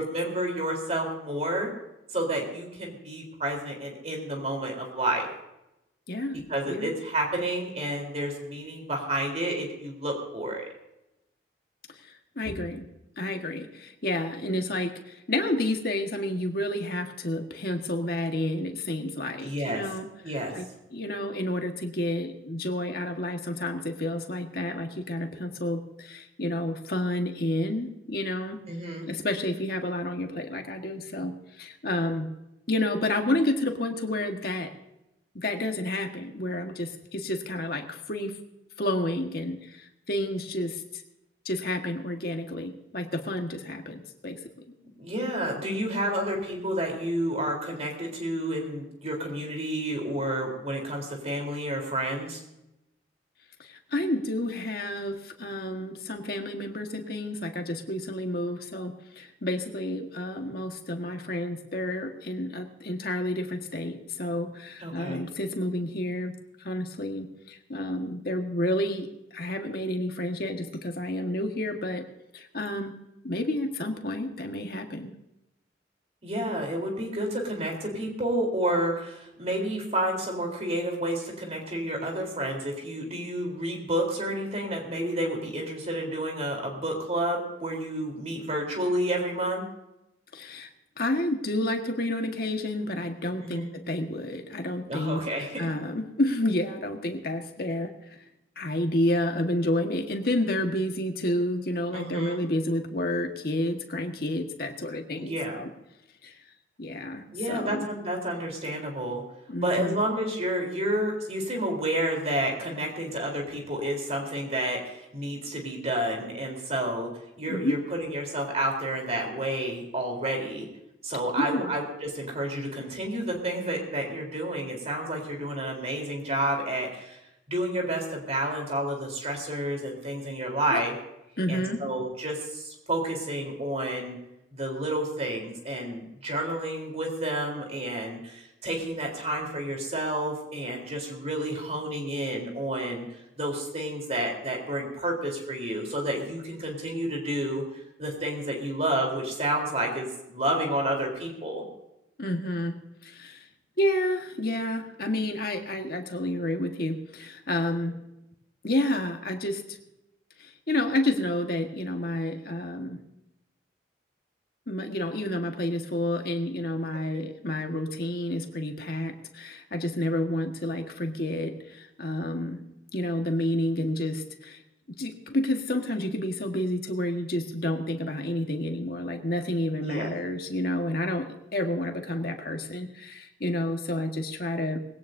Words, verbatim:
remember yourself more so that you can be present and in the moment of life Yeah, because it, yeah. it's happening and there's meaning behind it if you look for it. I agree. I agree. Yeah, and it's like now these days, I mean, you really have to pencil that in, it seems like, you Yes, know, like, yes. you know, in order to get joy out of life, sometimes it feels like that, like you gotta pencil, you know, fun in, you know, hmm especially if you have a lot on your plate like I do. So, um, you know, but I want to get to the point to where that that doesn't happen, where I'm just it's just kind of like free f- flowing and things just just happen organically. Like the fun just happens, basically. Yeah. Do you have other people that you are connected to in your community or when it comes to family or friends? I do have um, some family members and things. Like I just recently moved, so basically, uh, most of my friends they're in an entirely different state. So um, Okay. since moving here, honestly, um, they're really I haven't made any friends yet, just because I am new here. But um, maybe at some point that may happen. Yeah, it would be good to connect to people or maybe find some more creative ways to connect to your other friends. If you do you read books or anything that maybe they would be interested in doing a, a book club where you meet virtually every month? I do like to read on occasion, but I don't think Mhm. that they would. I don't think, Okay. um, yeah, I don't think that's their idea of enjoyment. And then they're busy too, you know, like they're really hmm busy with work, kids, grandkids, that sort of thing. Yeah. So, yeah. Yeah, that's So, un that's understandable, but as mhm. long as you're you're you seem aware that connecting to other people is something that needs to be done, and so you're you're Mhm. putting yourself out there in that way already. So I w Yeah. I would just encourage you to continue the things that that you're doing. It sounds like you're doing an amazing job at doing your best to balance all of the stressors and things in your life, and Mhm. so just focusing on the little things and journaling with them and taking that time for yourself and just really honing in on those things that that bring purpose for you so that you can continue to do the things that you love, which sounds like is loving on other people. Mhm. Yeah, yeah. I mean, I I I totally agree with you. Um, yeah, I just you know, I just know that, you know, my, um My you know, even though my plate is full and, you know, my my routine is pretty packed, I just never want to, like, forget, um, you know, the meaning and just j because sometimes you can be so busy to where you just don't think about anything anymore, like, nothing even Yes. matters, you know, and I don't ever wanna become that person, you know, so I just try to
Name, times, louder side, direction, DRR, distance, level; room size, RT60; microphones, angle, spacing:
voice 1, 0.0-1.7 2.1-5.3 6.5-10.7 19.4-19.8 20.2-20.5 28.7-29.1 45.0-52.4 64.8-65.2 76.2-89.6 93.4-93.7 94.9-95.6 101.9-102.4 105.1-105.6 107.3-109.2 109.6-117.1 117.4-120.7 121.0-127.2 127.5-130.9 131.5-134.2 134.5-147.6 148.0-151.6 167.1-167.2 179.8-180.1, right 1 dB, 35° right, 1 dB, 3.8 m, -30 dB
voice 2, 6.1-6.4 6.6-6.9 12.3-12.8 13.2-20.1 20.5-20.6 20.9-28.6 29.0-32.3 32.7-34.7 35.3-38.3 38.8-41.0 41.4-44.4 53.6-66.3 66.6-72.0 72.3-73.0 73.2-75.1 90.3-90.7 91.0-95.2 95.6-98.2 98.5-105.7 106.2-106.3 106.8-107.9 109.5-110.2 117.5-117.8 121.4-121.7 130.7-130.8 131.4-131.8 152.2-152.7 153.0-153.5 153.8-157.9 158.6-159.8 160.4-163.0 164.7-172.6 172.9-174.6 175.0-184.8, left 1 dB, 55° left, 4 dB, 1.6 m, -30 dB
20.5 x 17.0 x 2.7 m, 0.89 s
head